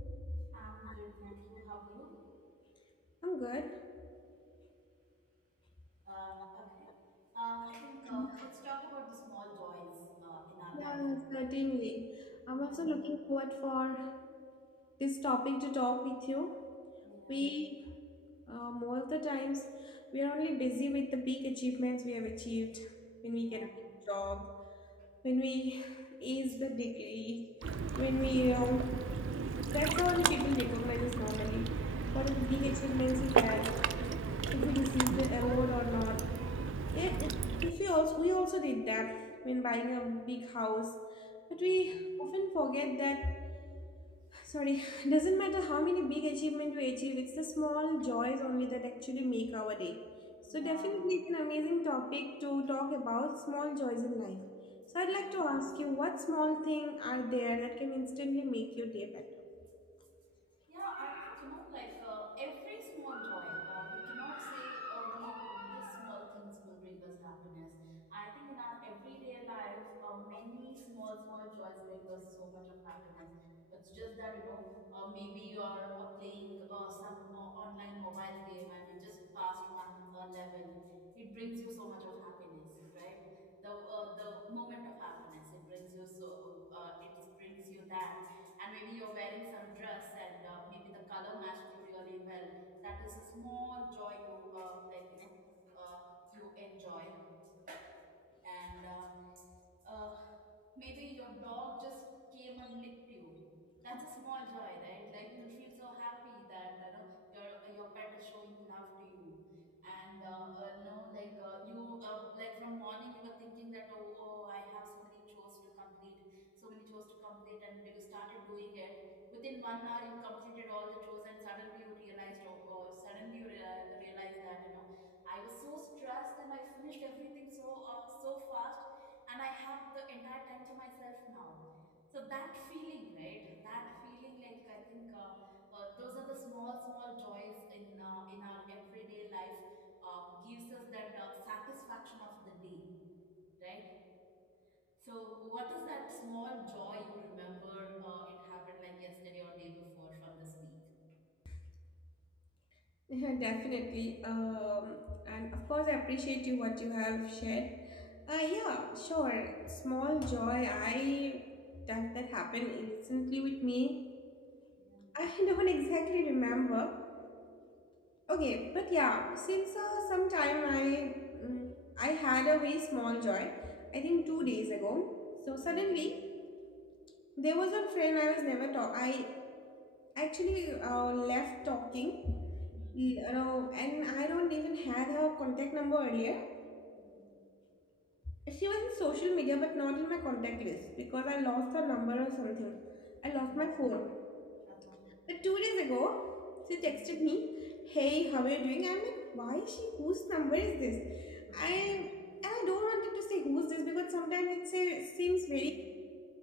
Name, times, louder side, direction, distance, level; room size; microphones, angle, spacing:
voice 1, 0.5-2.2 6.0-6.9 7.3-11.1 11.5-11.7 12.5-12.9 17.0-17.4 23.3-23.8 26.2-26.6 36.9-37.3 41.5-41.9 50.5-51.0 55.1-55.6 60.7-73.3 73.7-80.8 81.1-83.2 83.6-95.3 95.7-97.2 97.7-97.9 98.4-99.2 99.8-100.3 100.8-103.4 103.8-109.4 109.8-119.0 119.3-131.6 132.1-139.6 140.0-142.9 143.6-143.9 145.0-150.8 153.1-153.2 164.8-165.1 174.1-174.2 175.6-175.9 182.7-183.0 186.9-187.3 193.3-193.6 194.7-195.1 196.8-197.0 201.5-201.9 205.6-205.7, right 1 dB, 40° right, 2.8 m, -48 dB
voice 2, 3.2-3.8 8.1-8.3 10.7-14.2 15.0-16.6 17.3-17.9 18.5-22.9 23.2-23.7 24.1-24.5 25.2-27.5 28.0-29.0 29.7-31.8 32.1-33.8 34.5-36.4 36.9-37.4 37.6-43.4 44.3-50.0 50.5-54.6 54.9-59.3 153.1-161.5 161.9-164.1 165.1-167.1 168.3-175.2 175.5-176.3 177.4-179.4 180.2-182.4 182.9-186.6 188.5-192.8 193.2-194.2 195.3-196.4 196.7-202.1 202.4-205.7, left 1 dB, 25° left, 0.5 m, -35 dB
Ocean, 27.6-37.7, right 5 dB, 70° right, 0.5 m, -35 dB
sound 1, 60.8-61.3 63.0-66.2, equal, 45° left, 3.9 m, -45 dB
24.5 x 11.5 x 4.8 m
head